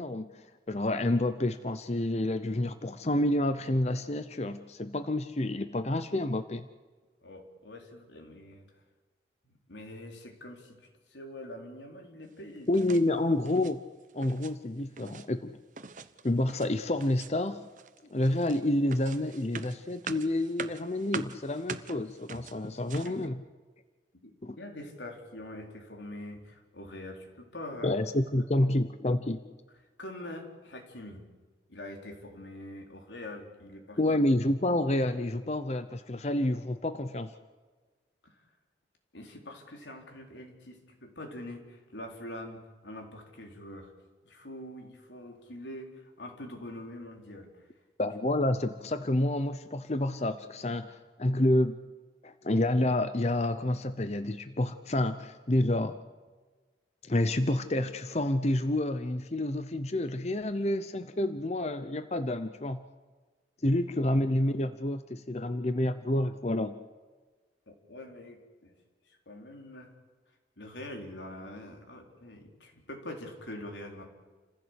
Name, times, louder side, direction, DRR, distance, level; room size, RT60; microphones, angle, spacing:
voice 1, 0.0-6.7 12.7-13.8 14.1-15.6 16.2-17.7 18.1-23.4 24.4-24.6 27.8-29.4 34.0-37.3 48.0-51.8 52.2-56.0 57.0-62.8 63.6-66.8, left 1 dB, 35° left, 10 dB, 0.8 m, -29 dB
voice 2, 7.2-8.7 9.4-12.7 24.2-28.0 30.0-31.2 31.7-34.2 38.2-38.4 39.1-43.9 44.3-47.7 67.7-68.7 69.1-69.9 70.6-74.1, left 1 dB, 90° left, 2 dB, 4.1 m, -44 dB
sound 1, 12.7-13.1 13.4-13.8 14.1-14.5 14.8-15.3 15.8-16.7 17.0-17.5 17.8-23.2, right 4 dB, 45° right, 0.9 m, -43 dB
29.0 x 15.5 x 8.2 m, 1.4 s
head